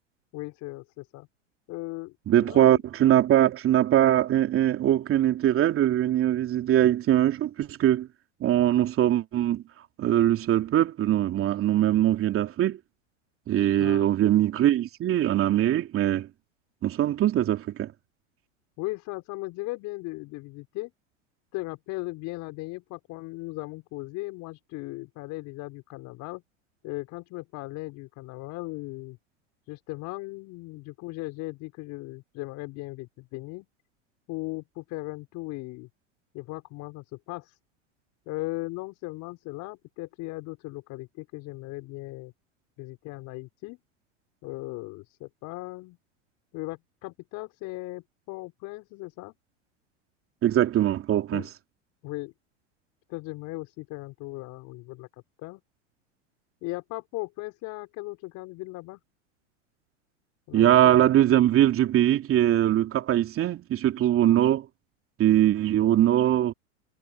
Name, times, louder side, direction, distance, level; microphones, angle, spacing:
voice 1, 0.3-1.3 1.7-2.8 13.8-14.0 18.8-20.9 21.5-26.4 26.8-29.2 29.7-33.7 34.3-35.9 36.3-37.6 38.3-42.3 42.8-43.8 44.4-46.0 46.5-49.4 51.3-51.5 52.0-52.3 53.1-55.1 55.4-55.6 56.6-59.0 60.5-60.9, left 22 dB, 50° left, 4.9 m, -37 dB
voice 2, 2.3-8.1 8.4-9.6 10.0-12.8 13.5-16.3 16.8-17.9 50.4-51.4 60.5-64.7 65.2-66.5, right 12 dB, 35° right, 2.9 m, -22 dB
hypercardioid pair, 95°, 37 cm